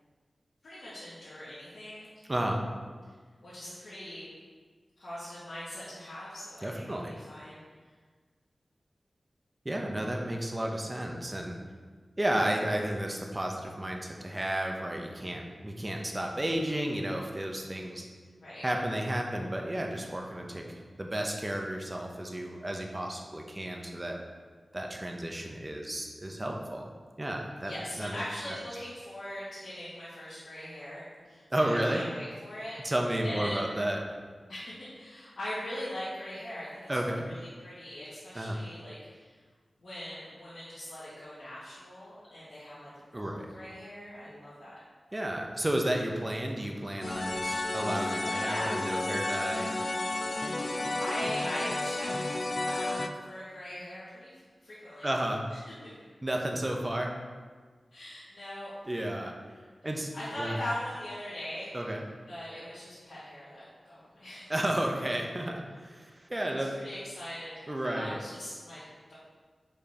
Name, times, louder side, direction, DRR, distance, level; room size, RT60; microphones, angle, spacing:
voice 1, 0.6-2.1 3.4-4.3 5.0-7.6 18.4-18.7 27.6-32.8 33.2-33.7 34.5-36.9 37.2-39.4 39.8-44.7 48.2-49.0 51.0-52.4 52.7-54.3 54.6-55.1 55.7-55.9 57.9-58.7 60.1-62.0 62.3-64.5 66.4-68.8 69.1-69.2, equal, 80° left, -13 dB, 2.0 m, -41 dB
voice 2, 2.3-2.7 6.6-7.1 9.6-11.6 12.2-18.1 18.6-24.2 24.7-26.9 27.2-28.2 31.5-32.0 32.8-34.2 36.9-37.3 38.3-38.6 43.1-43.5 45.1-49.7 55.0-55.5 56.2-57.2 58.8-59.4 59.8-60.1 60.4-60.6 61.7-62.0 64.5-66.8 67.7-68.2, right 1 dB, 20° right, 1 dB, 0.8 m, -32 dB
sound 1, 47.0-53.1, left 2 dB, 45° left, 0.4 m, -32 dB
5.5 x 4.5 x 5.1 m, 1.5 s
wide cardioid pair, 90°, 0 cm